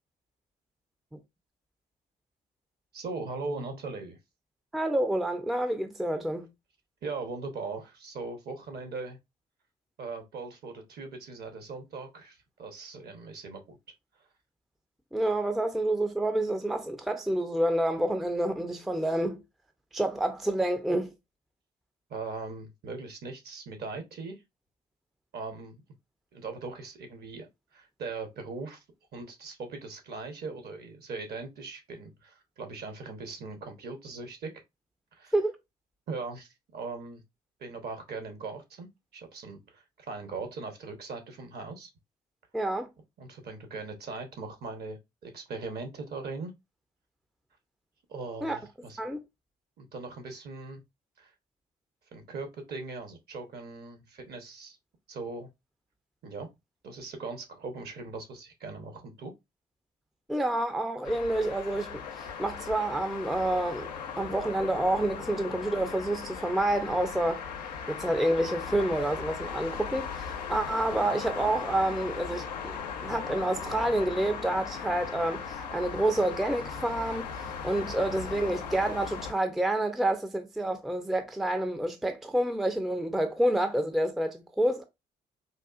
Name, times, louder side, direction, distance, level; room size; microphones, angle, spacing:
voice 1, 2.9-4.2 7.0-9.2 10.0-13.8 22.1-24.4 25.3-25.8 26.3-28.8 29.1-34.5 35.1-35.3 36.1-37.2 37.6-41.9 43.2-46.5 48.1-49.0 49.8-50.8 51.2-51.3 52.1-54.8 55.1-55.5 56.2-56.5 56.8-59.3, right 3 dB, 50° right, 0.9 m, -40 dB
voice 2, 4.7-6.5 15.1-19.4 19.9-21.1 35.3-35.6 42.5-42.9 48.4-48.6 49.0-49.2 60.3-63.9 64.2-67.4 67.9-72.8 73.0-84.8, right 1 dB, ahead, 0.4 m, -28 dB
sound 1, 61.0-79.3, left 6 dB, 85° left, 0.4 m, -38 dB
3.5 x 2.4 x 2.3 m
figure-of-eight pair, 45°, 21 cm